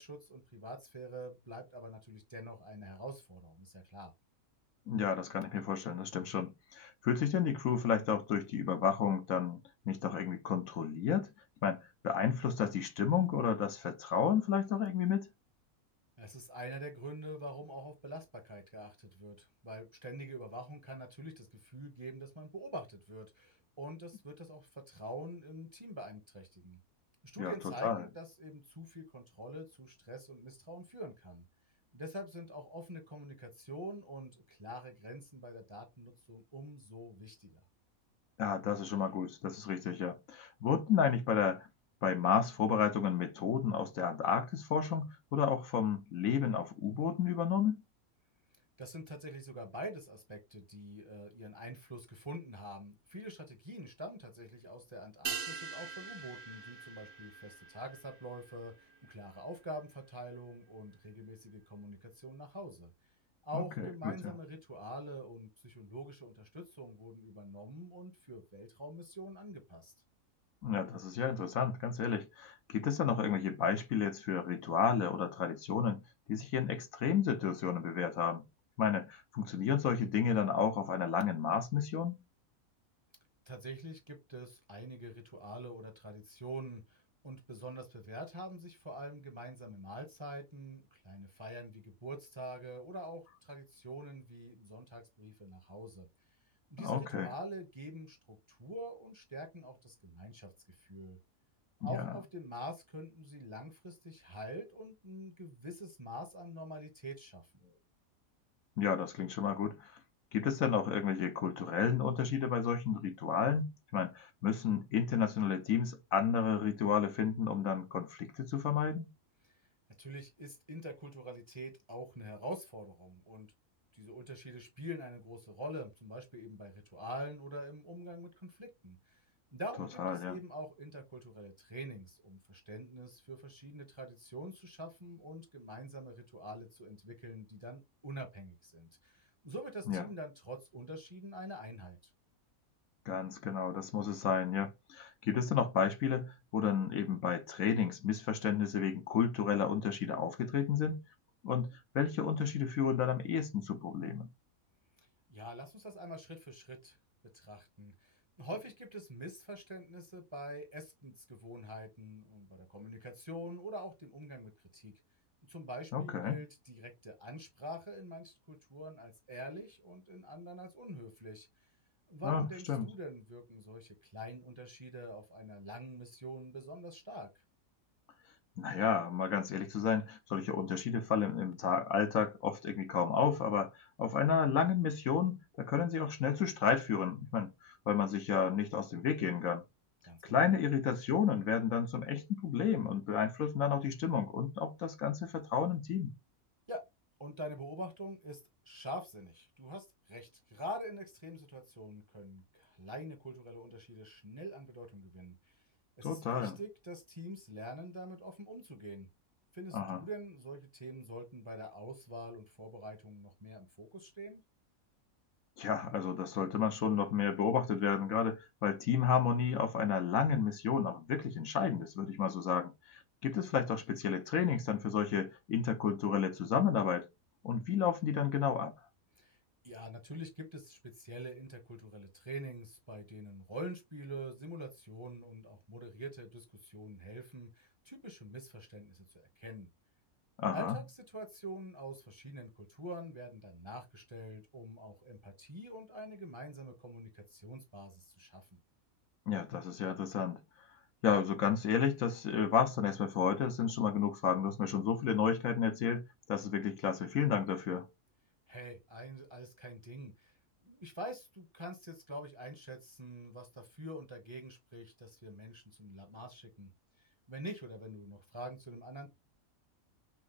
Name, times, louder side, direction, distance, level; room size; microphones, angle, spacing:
voice 1, 0.0-4.1 16.2-26.8 27.2-31.4 31.9-37.6 48.8-62.9 63.4-69.9 83.5-96.1 96.7-101.2 101.8-107.5 119.5-119.6 120.0-123.5 123.9-129.2 129.5-142.0 155.3-157.0 157.3-164.9 165.5-171.5 172.1-177.3 190.0-190.5 196.7-196.8 197.2-198.4 198.7-205.4 206.0-209.1 209.5-214.4 229.2-229.4 229.6-239.7 240.5-248.5 258.5-266.7 267.0-269.1, equal, 25° right, 0.9 m, -46 dB
voice 2, 4.9-11.3 11.6-15.3 27.4-27.5 27.8-28.1 38.4-41.7 42.0-47.8 63.5-64.3 70.6-76.0 76.3-78.5 78.8-82.2 96.8-97.3 101.8-102.0 108.8-109.9 110.3-119.1 130.0-130.4 139.9-140.0 143.1-151.0 151.4-154.3 165.9-166.4 172.2-172.9 178.6-183.7 184.0-189.6 190.2-196.1 206.0-206.6 209.7-210.0 215.6-227.1 227.4-228.7 240.4-240.8 249.3-250.4 251.0-256.0 256.3-257.9, left 7 dB, 70° left, 1.2 m, -32 dB
sound 1, 55.2-60.0 60.2-60.3, right 5 dB, 75° right, 2.1 m, -44 dB
6.1 x 2.1 x 3.8 m
omnidirectional pair, 1.5 m